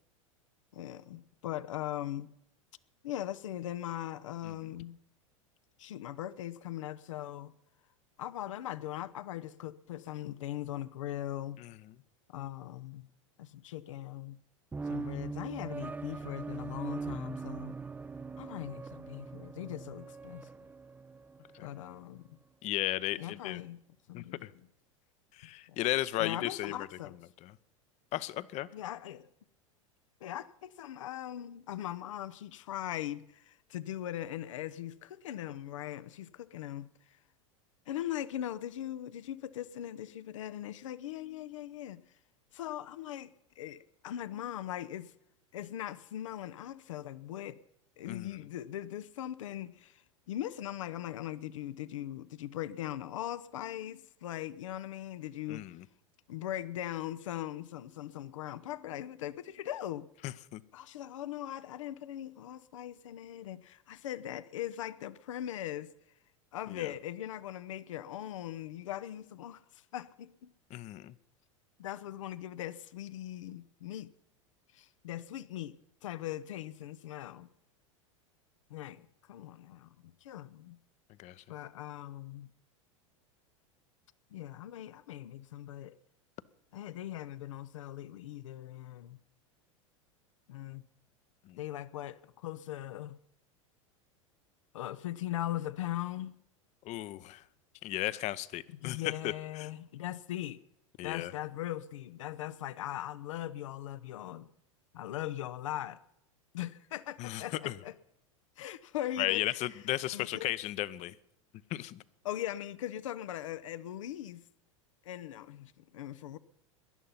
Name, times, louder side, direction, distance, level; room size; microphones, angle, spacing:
voice 1, 0.7-2.3 3.0-5.0 5.8-7.5 8.2-11.6 12.3-13.1 13.4-14.4 14.9-17.8 18.4-20.5 21.6-22.4 23.2-23.8 24.1-24.4 25.7-25.8 26.2-27.2 28.7-29.3 30.2-36.9 37.9-42.0 42.5-45.1 45.5-47.6 48.0-50.0 50.3-55.7 56.3-60.1 60.7-65.9 66.5-70.5 71.8-74.1 74.7-75.8 76.0-77.5 78.7-80.8 81.5-82.5 84.3-86.0 86.7-89.2 90.5-90.8 91.6-93.1 94.7-96.4 98.7-100.6 101.0-104.5 104.9-106.0 106.5-107.9 108.6-109.8 110.1-110.5 112.2-114.4 115.0-116.4, left 12 dB, 75° left, 0.7 m, -40 dB
sound 1, 14.7-22.0, right 4 dB, 10° right, 0.4 m, -41 dB
voice 2, 22.6-23.6 24.1-24.5 25.4-26.7 27.4-27.5 28.1-28.7 48.1-48.3 55.5-55.8 60.2-60.6 66.7-66.9 70.7-71.1 81.2-81.4 91.5-91.6 96.8-97.4 97.8-99.0 99.2-99.3 99.6-99.7 101.0-101.3 107.2-107.8 109.2-111.1 111.7-112.0, left 15 dB, 45° left, 0.8 m, -35 dB
18.5 x 11.5 x 5.7 m
hypercardioid pair, 90°, 17 cm